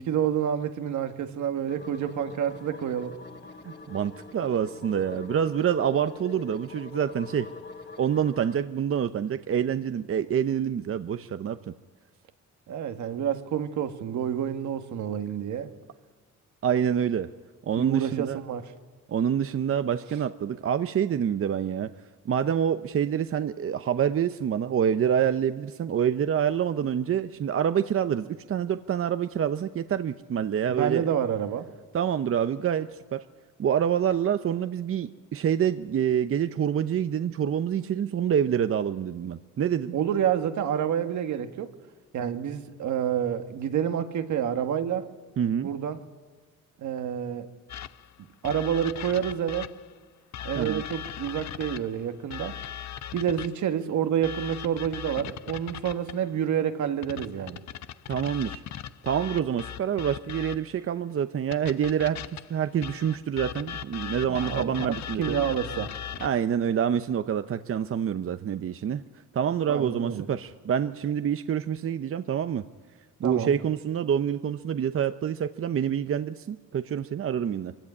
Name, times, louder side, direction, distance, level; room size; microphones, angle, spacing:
voice 1, 0.0-3.2 12.7-15.7 17.8-18.7 30.7-31.7 39.9-41.7 42.1-45.1 45.6-46.0 46.8-47.5 48.4-49.7 50.4-52.6 53.1-57.6 64.3-65.9 68.5-68.6 69.7-70.3 73.2-73.5, right 9 dB, 75° right, 1.7 m, -28 dB
sound 1, 1.7-8.6, left 4 dB, 35° left, 2.5 m, -43 dB
voice 2, 3.6-7.5 8.0-11.7 16.6-17.3 17.7-18.4 19.1-21.9 22.2-31.1 31.9-33.2 33.6-40.0 45.4-45.7 50.6-50.8 58.1-58.6 59.0-65.3 66.2-69.0 69.3-72.6 73.2-77.8, right 8 dB, 45° right, 0.8 m, -27 dB
sound 2, 47.7-49.9 50.3-53.7 54.2-56.3 57.0-60.8 61.5-66.4, left 10 dB, 65° left, 0.8 m, -39 dB
23.5 x 16.5 x 9.8 m
cardioid pair, 90°, 30 cm